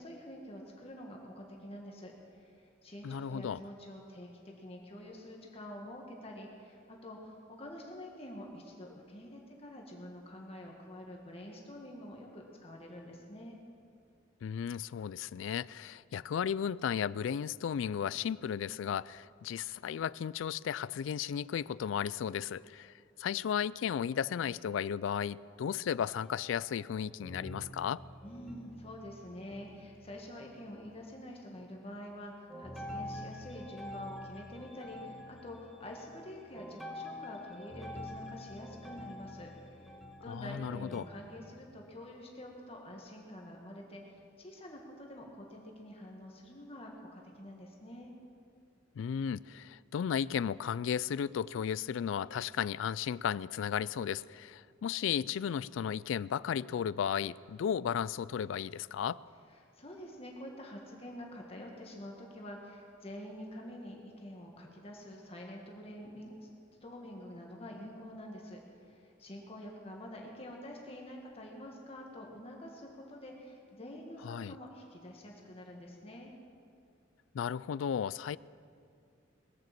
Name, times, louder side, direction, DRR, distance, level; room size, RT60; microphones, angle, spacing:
voice 1, 0.0-4.3 4.6-13.6 28.2-39.8 40.2-48.1 59.5-66.5 66.8-76.3, left 1 dB, 30° left, 0 dB, 1.7 m, -47 dB
voice 2, 3.0-3.6 14.4-22.9 23.2-28.0 40.3-41.1 49.0-59.2 74.2-74.6 77.3-78.4, left 8 dB, 75° left, 21 dB, 0.3 m, -34 dB
sound 1, 25.9-26.9 27.2-31.0 31.3-31.9 32.5-41.6, left 1 dB, ahead, 1.0 m, -47 dB
20.5 x 7.7 x 7.5 m, 2.4 s
head